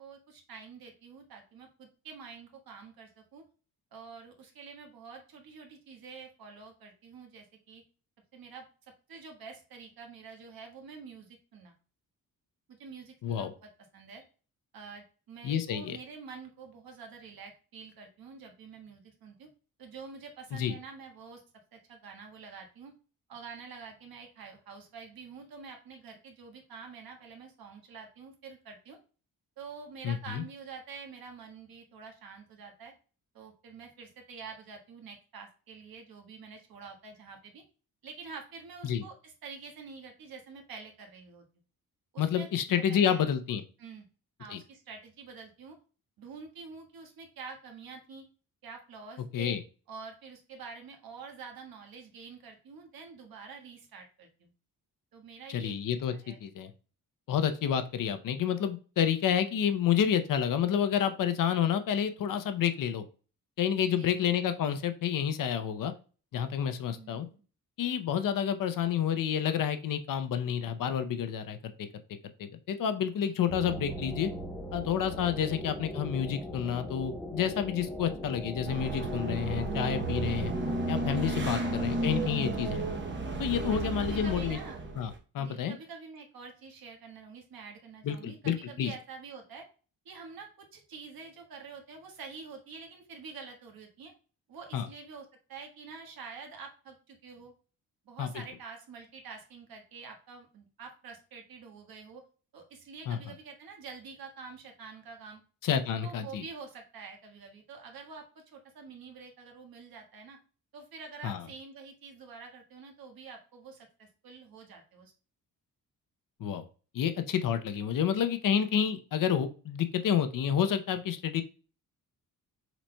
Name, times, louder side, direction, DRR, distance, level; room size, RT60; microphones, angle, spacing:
voice 1, 0.0-3.4 3.9-7.8 8.3-11.7 12.7-14.2 14.7-19.5 19.8-21.4 21.7-22.9 23.3-29.0 29.6-32.9 33.3-37.6 38.0-41.4 42.1-43.2 43.8-44.0 44.4-45.8 46.2-48.3 48.6-49.6 49.9-54.5 55.1-55.7 56.1-56.4 58.0-58.1 64.0-64.1 67.0-67.4 73.2-73.4 75.5-76.0 83.8-84.8 85.4-89.6 90.0-94.1 94.5-97.5 98.0-102.2 102.5-105.4 106.0-110.4 110.7-115.1, right 5 dB, 75° right, 3 dB, 1.4 m, -47 dB
voice 2, 13.2-13.5 15.4-16.0 20.5-20.7 30.0-30.4 38.8-39.0 42.2-43.6 44.5-44.6 49.3-49.6 55.5-56.1 56.4-56.7 57.3-63.0 63.6-65.9 66.3-67.3 67.8-71.6 72.4-74.3 74.7-80.5 80.9-82.8 83.4-84.6 85.0-85.1 85.3-85.7 88.0-88.9 94.7-94.9 98.2-98.3 103.1-103.2 105.6-106.4 111.2-111.4 116.4-116.6 116.9-121.4, left 8 dB, 65° left, 10 dB, 0.7 m, -29 dB
sound 1, 73.5-81.9, equal, ahead, 0.6 m, -40 dB
sound 2, 78.6-85.2, right 3 dB, 30° right, 0.8 m, -33 dB
5.9 x 4.1 x 2.2 m, 0.37 s
wide cardioid pair, 160°, 36 cm